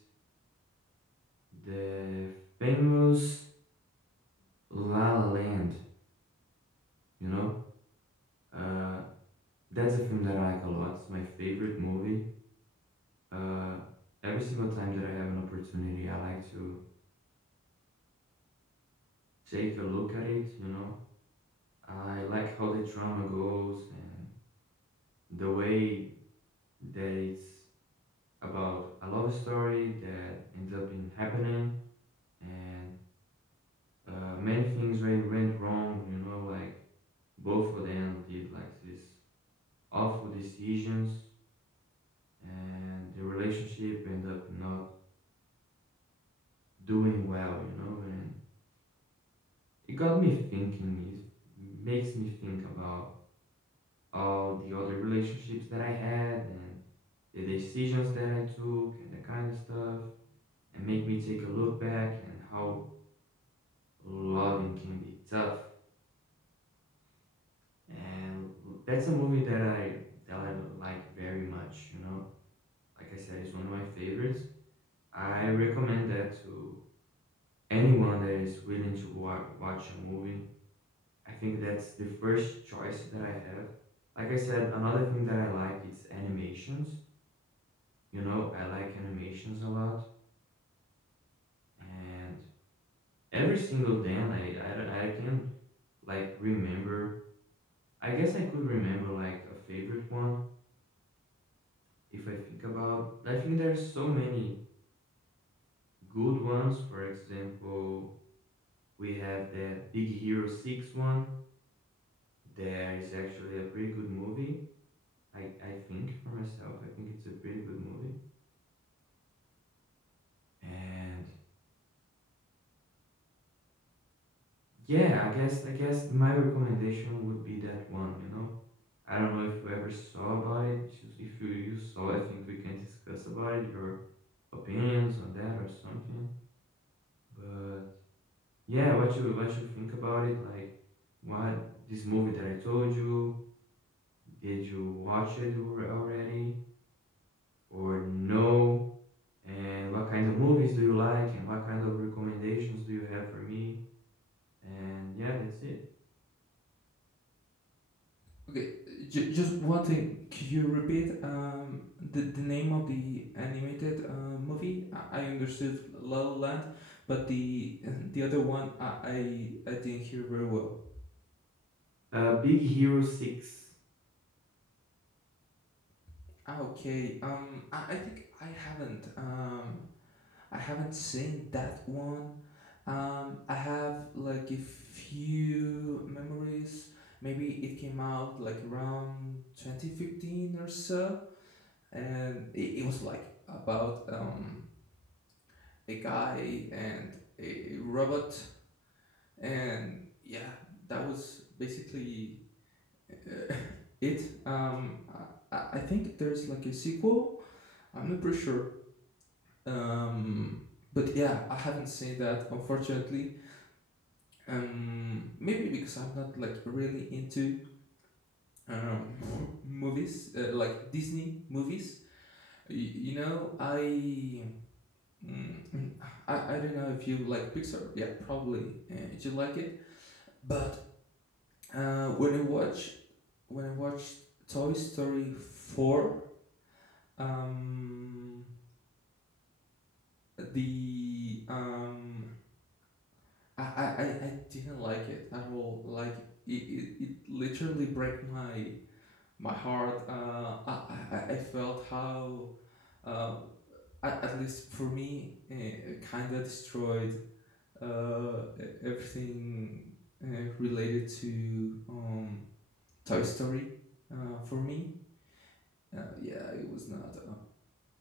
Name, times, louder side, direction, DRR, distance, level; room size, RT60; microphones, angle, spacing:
voice 1, 1.5-2.3 2.6-3.4 4.7-5.8 7.2-7.5 8.5-9.0 9.7-12.2 13.3-13.8 14.2-16.8 19.5-20.9 21.9-24.3 25.3-26.1 26.8-27.3 28.4-31.7 32.4-32.9 34.1-36.7 37.4-39.0 39.9-41.1 42.4-44.8 46.8-48.3 49.9-51.2 51.6-53.0 54.1-56.8 57.3-60.0 60.7-62.9 64.0-65.6 67.9-72.2 73.1-74.5 75.1-76.7 77.7-80.4 81.2-83.7 84.2-86.9 88.1-89.9 91.8-92.4 93.3-95.4 96.1-97.1 98.0-100.4 102.1-104.5 106.1-108.1 109.0-111.3 112.6-114.6 115.3-118.1 120.6-121.3 124.9-128.5 129.1-133.9 134.6-136.3 137.4-137.8 138.7-140.6 141.2-143.3 144.4-146.5 147.7-148.8 149.4-153.8 154.6-155.8 172.1-173.6, left 1 dB, 60° right, -4 dB, 2.4 m, -33 dB
voice 2, 158.5-160.0 160.3-170.7 176.4-179.8 180.3-191.2 191.4-191.6 191.9-193.2 193.5-194.6 195.6-197.1 197.4-198.5 199.4-202.4 203.2-203.7 204.0-208.6 209.6-210.6 210.9-213.6 214.4-217.5 218.7-224.5 225.2-230.7 231.7-232.9 233.5-234.1 234.5-236.2 236.8-236.9 237.2-238.5 240.4-242.3 243.6-246.1 246.5-252.5 252.8-253.8 254.0-257.1 257.8-259.9 260.2-262.4 263.0-263.7 264.1-264.9 265.4-265.5 265.9-267.3, left 1 dB, 20° left, -8 dB, 1.6 m, -35 dB
7.7 x 5.5 x 4.3 m, 0.63 s
head